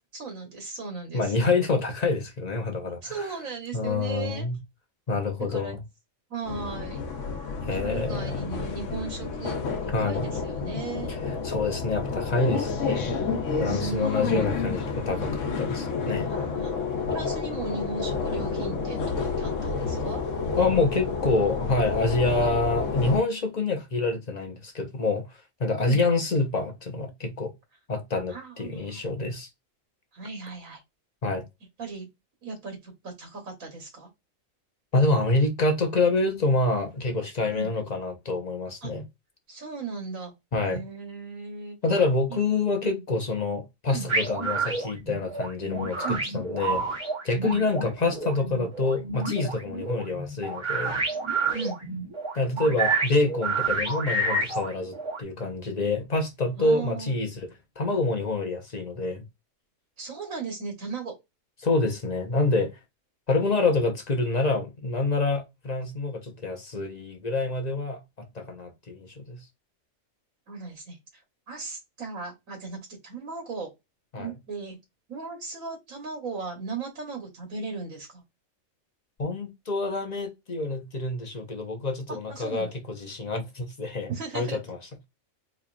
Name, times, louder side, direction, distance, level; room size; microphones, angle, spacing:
voice 1, 0.1-1.3 3.0-4.5 5.5-5.8 6.3-7.0 7.8-11.1 13.6-14.5 16.3-16.7 17.1-20.2 25.8-26.0 28.3-29.0 30.1-30.8 31.8-32.1 32.4-34.1 37.5-37.7 38.8-38.9 39.5-40.3 40.6-41.7 42.3-42.4 42.8-43.0 43.9-44.1 46.0-46.2 47.4-47.6 51.5-51.8 56.6-57.1 60.0-61.1 70.5-73.7 74.2-74.8 75.1-78.2 82.1-82.7 84.1-84.6, right 4 dB, 85° right, 1.5 m, -36 dB
voice 2, 1.1-3.1 3.7-4.6 5.1-5.8 7.6-8.4 9.9-10.3 11.4-13.2 13.6-16.3 20.6-25.2 25.6-27.5 27.9-29.5 31.2-31.4 34.9-39.0 40.5-40.8 41.8-46.8 47.2-51.0 52.3-57.5 57.8-59.2 61.6-62.7 63.3-69.4 74.1-74.3 79.2-84.1 84.3-84.8, left 3 dB, 45° left, 0.5 m, -27 dB
sound 1, 6.4-23.2, left 5 dB, 70° left, 1.0 m, -30 dB
sound 2, 44.1-55.2, right 3 dB, 25° right, 1.0 m, -29 dB
4.0 x 2.9 x 2.4 m
omnidirectional pair, 1.4 m